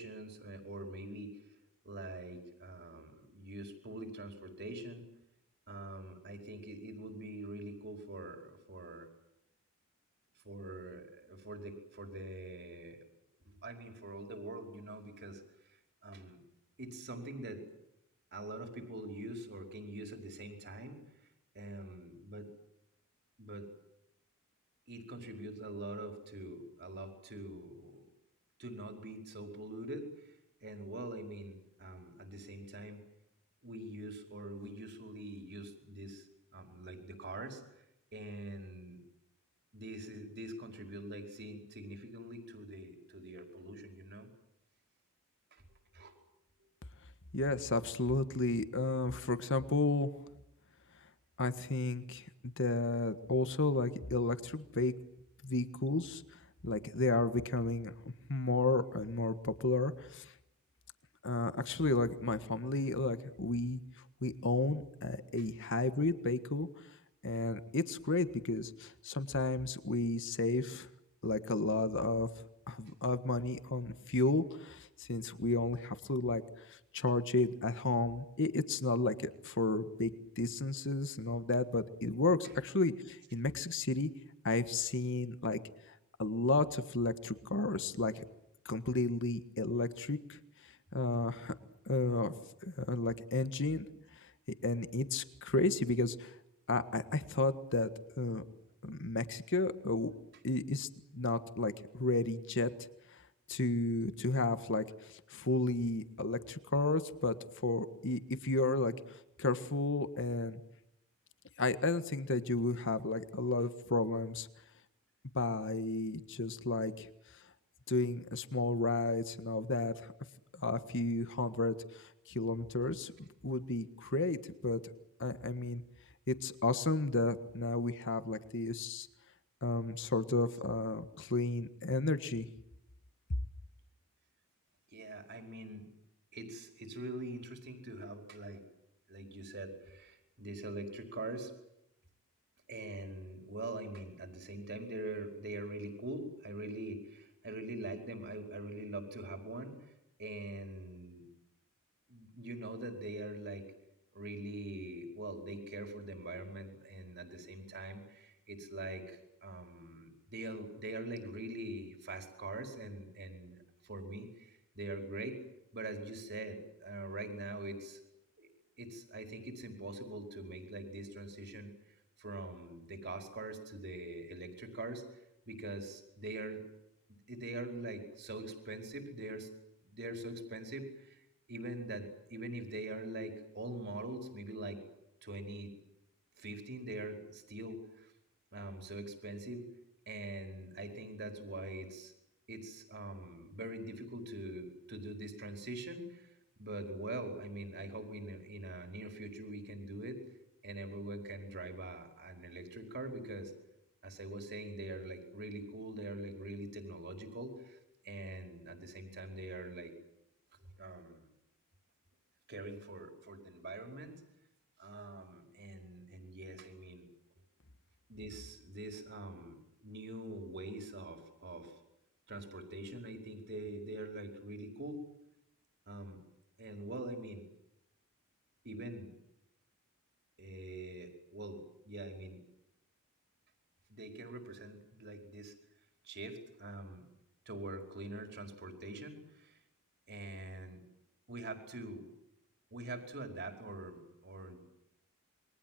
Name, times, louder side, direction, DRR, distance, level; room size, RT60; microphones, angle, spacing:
voice 1, 0.0-1.3 1.8-5.0 5.7-9.1 10.4-13.0 13.4-15.4 16.0-16.4 16.8-17.6 18.3-21.0 21.5-22.5 23.4-23.7 24.9-28.0 28.6-30.3 30.6-33.0 33.6-37.6 38.1-39.0 39.7-44.3 45.5-46.2 46.6-46.7 134.9-135.8 136.3-138.6 139.1-141.5 142.7-149.8 150.2-151.2 152.1-153.6 154.1-165.4 165.7-168.0 168.4-168.5 168.8-171.7 172.2-175.0 175.5-176.6 177.3-179.5 179.8-184.8 185.2-185.7 186.4-188.1 188.5-189.6 190.1-192.1 192.5-200.2 200.6-203.5 204.0-207.8 208.0-209.9 210.8-211.3 212.5-214.1 214.8-217.1 218.1-221.7 222.3-225.0 225.9-226.2 226.6-227.4 228.6-229.1 230.4-231.6 231.8-232.4 233.9-235.5 236.0-237.0 237.4-239.6 240.1-240.8 241.3-242.1 242.7-244.6, right 1 dB, 50° right, 5 dB, 5.0 m, -44 dB
voice 2, 47.3-50.1 51.4-54.9 55.4-56.2 56.6-57.9 58.3-60.3 61.2-63.8 64.2-66.7 67.2-70.9 71.2-72.3 72.7-76.4 76.7-80.1 80.4-84.1 84.4-85.6 86.2-88.1 88.6-90.4 90.9-91.5 91.9-92.3 92.6-93.9 94.6-96.3 96.7-97.9 98.2-98.4 98.8-100.1 100.4-102.7 103.5-107.4 107.6-110.6 111.6-114.5 115.3-117.1 117.9-120.1 120.5-124.8 125.2-125.8 126.3-129.1 129.6-132.5, left 2 dB, 60° left, 12 dB, 1.6 m, -33 dB
28.5 x 23.0 x 7.7 m, 0.82 s
head